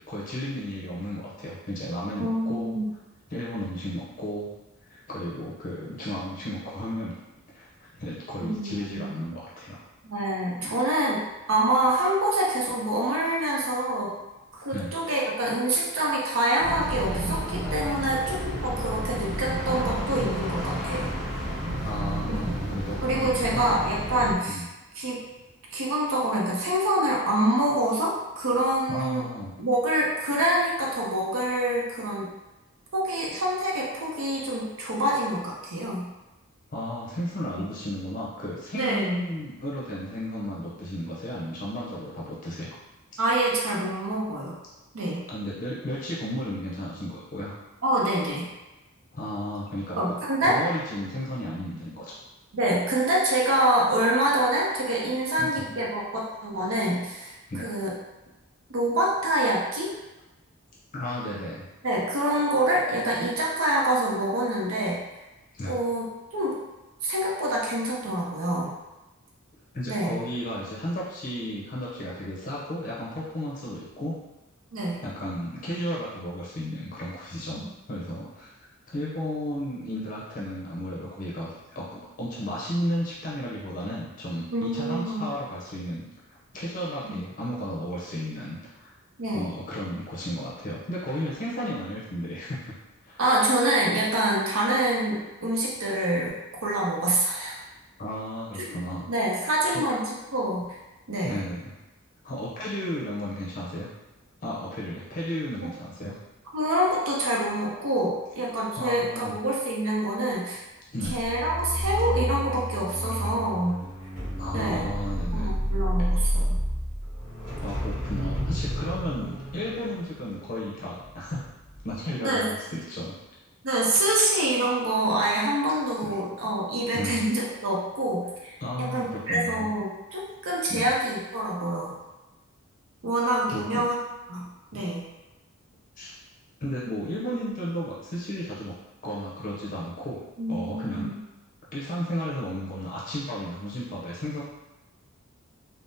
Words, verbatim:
거의 질리는 일이 없는 것 같아요. 이제 라면 먹고 음. 일본 음식 먹고 그리고 그 중앙 음식 먹고 하면 거의 질리지가 않는 것 같아요. 네, 저는 아마 한 곳에 계속 머물면서 그쪽에 약간 음식점이 다양하게 없었기 때문에 좀 더 그렇게 느꼈던 것도 있는 것 같아요. 아, 그리고 제가 약간 기, 기본적으로 약간 생선을 안 먹어서 그런 아, 먹을 그러니까 더 먹을 그런 폭이 선택의 폭이 좀 좁아진 것 같아요. 아, 생선을 안 드시는구나. 그 네. 생으로 된 생선만 못 드시는 거세요? 아니면 전반적으로 다 못 드세요? 아예 잘 못 먹어요. 네. 아, 근데 멸, 멸치 국물은 괜찮으신 거고요? 어, 네네. 아, 그러니까 어, 근데 덩어리진 생선이 아닌 거죠. 네, 근데 제가 얼마 전에 되게 인상 깊게 먹었던 거는 네. 그 로바타야끼? 아, 네네. 네, 그런 거를 약간 이자카야 가서 먹었는데 네. 어, 좀 생각보다 괜찮더라고요. 이제 네, 거기가 이제 한 접시 한 접시가 되게 싸고 약간 퍼포먼스도 있고 네, 약간 캐주얼하게 먹을 수 있는 그런 곳이죠. 그래서 일본인들한테는 아무래도 거기가 어- 엄청 맛있는 식당이라기보다는 좀 이 차, 삼 차로 갈 수 있는 캐주얼하게 아무거나 먹을 수 있는 네. 어, 그런 곳인 것 같아요. 근데 거기는 생선이 아닐 텐데. 아, 저는 약간 다른 음식들을 골라 먹었어요. 아, 그렇구나. 네, 사진만 찍고, 네. 네. 어, 어패류 이런 건 괜찮으세요? 아, 어패류. 패류는 괜찮으세요? 그런 것도 잘 못 먹고, 약간 제가 아, 먹을 수 있는 거는 음. 게랑 새우 이런 거밖에 없어서, 네, 아, 네네. 어, 골라 먹었어요. 아, 그렇구나. 사실 그러면 일본 음식은 거의 다 맛있다고 할 네, 수 있죠. 네, 스시 이런 거 아예 한 번도 어, 입에 댄 음. 적도 없고, 아, 약간 그래서 그렇구나. 조금 음. 제약이 있더라고요. 워낙 그렇구나. 유명하니까. 네. 근데 뭐 일본인들도 막 스시를 자주 먹거나 그러지도 않고 어 그냥 음, 일상생활에서 먹는 거는 아침밥이나 점심밥에 생선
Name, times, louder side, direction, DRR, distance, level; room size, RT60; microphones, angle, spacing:
voice 1, 0.1-2.8 3.3-4.5 4.9-7.2 7.5-9.8 10.6-10.7 14.7-14.9 21.6-23.8 24.5-24.7 28.9-29.5 36.7-42.7 43.1-43.2 45.3-47.6 49.1-50.0 50.4-52.2 55.4-55.6 57.5-57.7 60.9-61.7 65.5-65.8 69.7-74.2 75.0-88.9 89.3-92.7 93.0-93.2 98.0-99.1 99.4-99.8 101.2-101.7 102.2-103.9 104.4-106.1 108.8-109.4 110.9-111.2 114.4-115.5 117.6-121.5 121.8-123.1 124.1-124.2 126.0-126.2 126.9-127.2 128.6-129.7 130.7-130.9 133.5-133.8 134.7-134.8 136.0-136.1 136.6-138.7 139.0-140.2 140.5-141.1 141.7-144.4, equal, 40° left, -5 dB, 0.5 m, -34 dB
voice 2, 2.2-2.8 8.4-9.1 10.0-11.2 11.5-14.1 14.5-21.1 22.2-22.6 23.0-24.6 25.0-25.2 25.7-29.2 29.6-32.3 32.9-36.1 37.5-37.7 38.7-39.2 43.2-44.6 44.9-45.2 47.8-48.4 50.0-50.6 52.5-57.9 58.7-59.9 61.8-65.0 65.7-66.0 66.3-66.6 67.0-68.7 69.9-70.2 74.7-75.0 77.5-77.7 84.5-85.3 87.1-87.2 89.2-89.5 93.2-96.4 96.6-97.6 98.6-98.7 99.1-100.8 101.1-101.4 106.5-110.6 111.1-113.8 114.5-114.8 115.3-116.6 122.2-122.5 123.6-128.5 128.8-131.9 133.0-134.0 134.3-134.5 134.7-135.0 140.4-141.1, right 1 dB, 75° right, -3 dB, 0.6 m, -26 dB
sound 1, 16.6-24.3, equal, ahead, 0.7 m, -31 dB
sound 2, 111.1-121.3 121.7-122.0, equal, 35° right, 1.2 m, -30 dB
3.4 x 2.0 x 2.6 m, 1.1 s
head